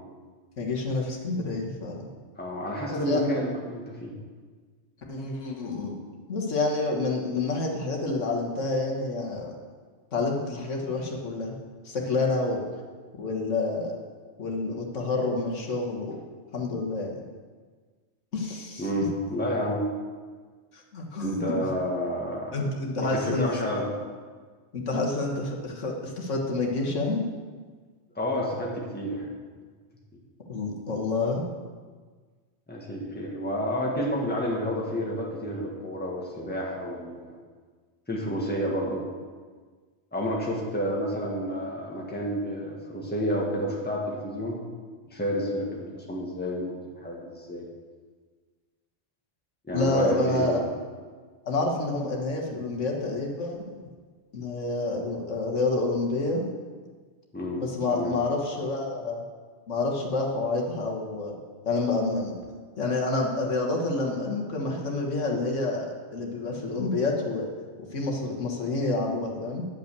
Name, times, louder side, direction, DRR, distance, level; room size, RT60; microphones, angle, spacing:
voice 1, 0.6-2.1 3.1-3.4 5.1-6.0 6.3-9.5 10.1-11.6 11.8-12.6 13.2-14.0 14.4-16.2 16.5-17.2 18.3-18.9 20.7-21.7 22.5-23.8 24.7-27.2 30.5-31.4 49.7-50.6 51.5-53.8 54.3-56.5 57.6-59.2 59.7-61.4 61.7-62.4 62.8-67.5 67.9-69.7, left 3 dB, 75° left, 0 dB, 1.8 m, -28 dB
voice 2, 2.4-4.1 18.8-19.8 21.2-22.6 23.0-23.9 28.1-29.4 32.7-37.3 38.1-39.0 40.1-44.6 45.0-47.6 49.6-50.6 57.3-57.6 57.9-58.1, equal, 10° left, -3 dB, 1.6 m, -30 dB
10.0 x 5.4 x 6.8 m, 1.5 s
omnidirectional pair, 1.3 m